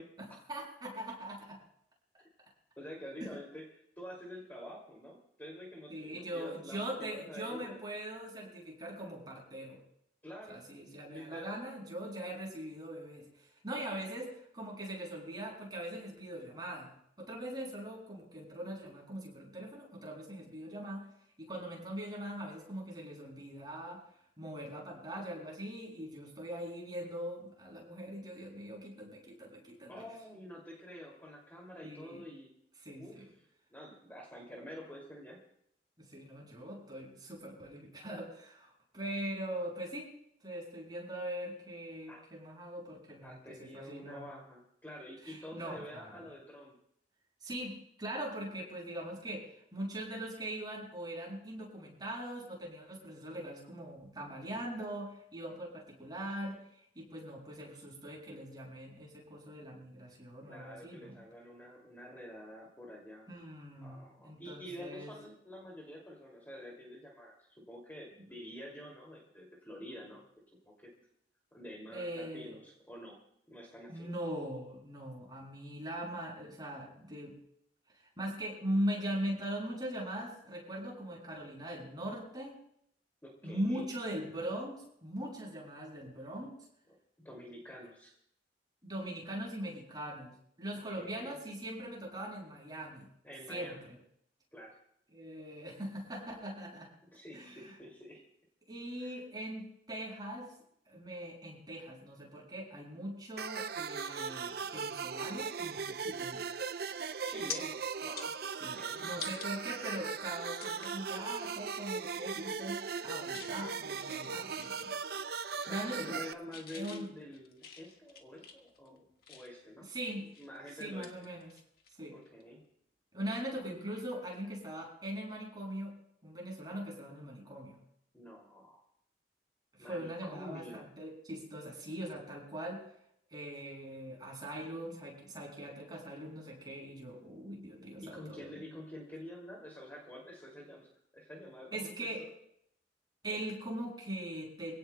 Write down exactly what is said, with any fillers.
O sea que básicamente tú haces el trabajo, ¿no? Entonces de que no Sí, yo, yo, te, yo me puedo certificar como partero. O sea, Claro, si ya me da la literal. gana, yo ya he recibido bebés. No, y a veces como que se les olvida, porque a veces les pido llamada. Otras veces solo como que entra una llamada como si fuera un teléfono, otras veces les pido llamada. Y cuando me entran videollamadas, a veces como que se les olvida mover la pantalla, algo así, y yo estoy ahí viendo a la mujer y yo, Dios mío, quítame, quítame, quítame. Oh, y no te creo, con la cámara y todo Y y... sí, Uf, sí. no, hasta enfermero puedes ser ya. Sí, no, yo estoy súper cualificado. Pero, pues sí, pues, estoy viendo a ver qué, qué más hago porque no, pues es Batería así no una... baja. Claro, y, y todo se No, debe a, a lo claro. de Trump. Sí, claro, porque pues digamos que muchos de los que iban o eran indocumentados o tenían los procesos legales como tambaleando, iban por particular y pues no, pues el susto de que les llamen ese coso de la migración o algo Claro, que así, les ¿no? hagan una, una redada por allá. Mm, Ah, ¿Y, y de dónde entonces, son la mayoría de personas? O sea, ¿de quién les llamadas? Supongo que diría yo, ¿no? De, de- de Florida, ¿no? Que supongo que es donde hay más eh, latinos, o no, no están así. no, no, a mí la, ma- o sea, de, más que me, ya- me entraron muchas llamadas, recuerdo como de Carolina del Norte, Ok, mucho del Bronx, muchas llamadas del Bronx, dominicanos, dominicanos y mexicanos. Los ok, colombianos sí siempre me tocaban en Miami, en Miami, siempre. claro. Eh, Sí, sí, sí, sí. y en Texas, me, en Texas, no sé por qué, hay mucho eh, venezolano y mexicano. Chileno, wow, chileno. No sé por qué, pero cada vez que pregunto, ah, ¿qué, qué, qué dices? Ah, ¿verdad? Y yo, ah, sí, sí. Realmente, Eso era más del, un- del este, oeste, o oeste, ¿no? sí, Más gente sí, del más o oeste. menos, Ok. sí. Una vez me tocó incluso alguien que estaba en el manicomio, un venezolano que estaba en el manicomio. No, Fue una llamada manicomio. bastante chistosa, sí, o sea, tal cual, eh, asylum, psych- psychiatric asylum, no sé qué, y yo, uy, Dios mío ¿Y con quién, le- y santo. con quién quería hablar? O sea, o sea, ¿cómo empezó esa llamada? Esa llamada, ¿cómo Es empezó? que él como que te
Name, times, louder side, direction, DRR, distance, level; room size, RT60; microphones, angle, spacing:
voice 1, 0.2-1.6 3.2-3.3 5.9-9.8 10.5-16.9 17.2-21.1 21.4-24.0 24.4-30.1 31.8-32.2 32.8-33.3 36.0-40.1 40.4-44.3 45.2-46.1 47.4-56.6 56.9-61.2 63.3-65.1 71.9-72.6 73.9-77.3 78.2-82.5 83.4-86.5 88.8-93.1 93.5-94.0 95.1-96.9 97.3-97.7 98.7-100.5 100.9-106.4 108.6-114.9 115.7-116.2 116.7-117.1 118.9-119.0 119.8-120.3 120.8-121.5 122.0-122.1 123.1-126.0 126.2-127.8 129.8-132.8 133.3-138.6 141.7-142.2 143.2-144.8, right 1 dB, 25° right, -2 dB, 6.6 m, -41 dB
voice 2, 2.8-3.7 4.0-7.8 10.2-10.6 11.0-11.6 29.9-32.5 33.0-33.3 33.7-35.4 42.1-42.2 43.2-46.8 60.5-63.3 63.8-70.2 70.6-70.9 71.5-73.2 73.5-74.1 83.2-83.9 87.2-88.1 90.7-91.4 93.2-93.8 94.5-94.8 97.0-98.2 99.0-99.1 107.2-109.0 115.6-119.9 120.4-121.1 122.1-122.6 128.1-128.8 129.8-130.8 138.0-142.3, equal, 10° left, -2 dB, 2.5 m, -48 dB
sound 1, 103.4-116.3, right 5 dB, 60° right, 0.5 m, -38 dB
sound 2, 106.5-106.7 107.0-107.6 108.0-109.5 110.0-110.1 110.6-111.1 111.5-111.7 112.0-112.4 112.8-113.5 113.9-115.3 115.5-116.2 116.5-119.7 120.1-121.9 122.2-122.4 124.3-124.5, left 7 dB, 60° left, 1.6 m, -48 dB
27.0 x 17.0 x 2.2 m, 0.71 s
head